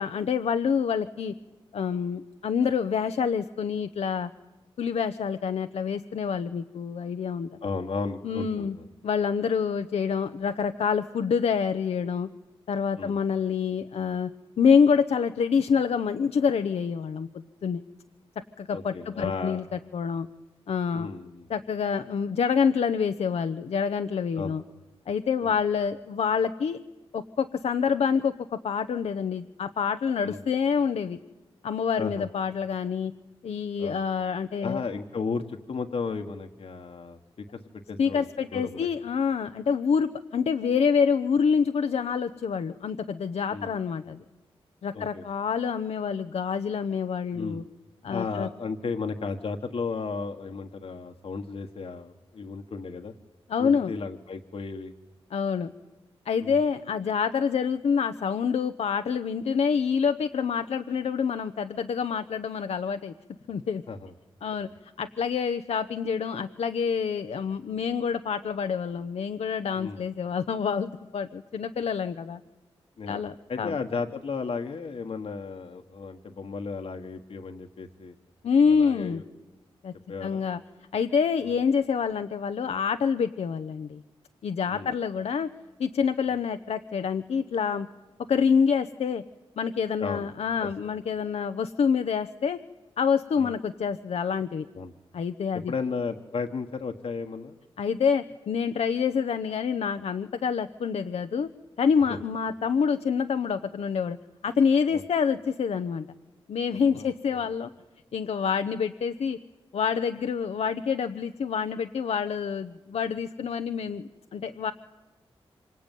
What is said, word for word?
ఆ! అంటే వాళ్ళు వాళ్ళకి ఆహ్, అందరూ వేషాలేసుకొని ఇట్లా పులి వేషాలు కానీ అట్లా వేసుకునేవాళ్ళు మీకు ఐడియా ఉందా? అవును. అవును. హ్మ్. ఉంటుంది. వాళ్ళందరూ చేయడం, రకరకాల ఫుడ్ తయారు జేయడం, తర్వాత హ్మ్. మనల్ని ఆహ్, మేము గూడా చాలా ట్రెడిషనల్‌గా మంచిగా రెడీ అయ్యేవాళ్ళం పొద్దున్నే. చక్కగా ఓకే. పట్టు ఆ! పరికిణీలు కట్టుకోవడం. ఆహ్, హ్మ్. చక్కగా హ్మ్, జడగంటలని వేసేవాళ్ళు. జడగంటలు వేయడం. అవును. అయితే హ్మ్. వాళ్ళ వాళ్ళకి ఒక్కొక్క సందర్భానికి ఒక్కొక్క పాటుండేదండి. ఆ పాటలు హ్మ్. నడుస్తూనే ఉండేవి. అమ్మవారి మీద ఆహా! పాటలు గానీ, ఈ ఆ! ఆహ్, అంటే ఆహా! ఇంకా ఊరు చుట్టూ మొత్తం అవి మనకి ఆహ్, స్పీకర్స్ పెట్టేసేవాళ్ళు స్పీకర్స్ చుట్టూరా పెట్టేసి మనకి. ఆ! అంటే ఊరు ప అంటే వేరే వేరే ఊర్ల నుంచి కూడా జనాలొచ్చేవాళ్ళు. అంత పెద్ద జాతర హ్మ్. అన్నమాట అది. ఓకే. రకరకాలు అమ్మేవాళ్ళు. గాజులమ్మేవాళ్ళు. హ్మ్. ఆ! ఆహ్, తర్వాత అంటే మనకి ఆ జాతరలో ఆహ్, ఏమంటారు? ఆ సౌండ్స్ చేసే ఆహ్, ఇవి ఉంటుండే గదా! అవును. ఊదితే ఇలాగ పైకి పోయేవి. అవును. అయితే హ్మ్. ఆ జాతర జరుగుతుంది. ఆ సౌండు, పాటలు వింటూనే ఈలోపే ఇక్కడ మాట్లాడుకునేటప్పుడు మనం పెద్ద పెద్దగా మాట్లాడడం మనకు అలవాటయిపోతుండేది. ఆహా! అవును. అట్లాగే షాపింగ్ జేయడం, అట్లాగే హ్మ్, మేము గూడా పాటలు పాడేవాళ్ళం. మేము కూడా హ్మ్. డాన్సులేసేవాళ్ళం వాళ్ళతో పాటు. చిన్న పిల్లలం కదా! నిజం. చాలా అయితే చాలా ఆ జాతరలో అలాగే ఏమన్నా ఆహ్, అంటే బొమ్మలు అలాగే ఇప్పియమని జెప్పేసి అలాగే హ్మ్. చెప్పేవారా? ఖచ్చితంగా. అయితే హ్మ్. ఏం జేసేవాళ్ళంటే వాళ్ళు ఆటలు బెట్టేవాళ్ళండి. ఈ హ్మ్. జాతరలో గూడా ఈ చిన్న హ్మ్. పిల్లల్ని అట్రాక్ట్ చేయడానికి ఇట్లా ఒక రింగేస్తే మనకేదన్నా అవును. ఆ! వస్తుంది. మనకేదన్నా వస్తువు మీదేస్తే ఆ వస్తువు హ్మ్. మనకొచ్చేస్తది అలాంటివి. అవును. అయితే అది ఎప్పుడన్నా ప్రయత్నించారా? వచ్చాయా ఏమన్నా? అయితే నేను ట్రై జేసేదాన్ని గానీ, నాకంతగా లక్కుండేది గాదు. కానీ మా మా తమ్ముడు, చిన్న తమ్ముడు ఒకతనుండేవాడు. అతను ఆ! ఏదేస్తే అదొచ్చేసేదనమాట. మేమేం అబ్బా! ఆ! చేసేవాళ్ళం, ఇంక వాడిని బెట్టేసి, వాడి దగ్గర వాడికే డబ్బులిచ్చి, వాడిని బెట్టి వాళ్ళు వాడు తీసుకున్నవన్నీ మేము అంటే వా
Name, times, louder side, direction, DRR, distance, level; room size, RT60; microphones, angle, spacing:
voice 1, 0.0-1.3 1.7-4.3 4.8-7.5 8.2-8.7 9.0-12.3 12.7-14.3 14.6-17.8 18.6-19.6 19.9-20.3 20.7-21.1 21.5-24.6 25.1-26.8 27.1-28.3 28.6-31.2 31.6-33.1 33.4-34.8 38.0-44.2 44.8-47.6 48.0-48.5 53.5-53.9 55.3-55.7 56.2-63.1 63.5-63.8 64.4-64.7 65.0-72.4 73.1-73.7 78.4-79.2 79.8-79.9 80.2-80.6 80.9-84.0 84.4-85.5 85.8-87.9 88.3-89.2 89.6-92.6 93.0-94.7 95.1-95.7 97.8-101.5 101.8-104.2 104.4-106.1 106.5-107.7 108.1-109.4 109.7-114.7, left 6 dB, 85° left, 9 dB, 0.9 m, -27 dB
voice 2, 7.6-8.9 13.0-13.2 18.7-19.6 20.9-21.5 24.3-24.5 25.4-25.5 30.2-30.4 32.0-32.3 33.8-34.0 34.6-38.2 38.5-38.9 43.5-43.7 44.9-45.3 47.3-47.6 48.1-53.1 53.6-54.9 56.4-56.7 63.9-64.1 69.7-70.0 73.0-73.2 73.5-78.1 78.6-79.2 80.1-80.4 84.7-84.9 86.3-86.4 90.0-90.3 90.6-90.7 93.4-93.5 94.7-94.9 95.5-97.6 102.1-102.2 104.9-105.0 106.7-107.5, left 4 dB, 70° left, 4 dB, 1.5 m, -34 dB
26.0 x 24.5 x 9.2 m, 1.1 s
cardioid pair, 80°, 10 cm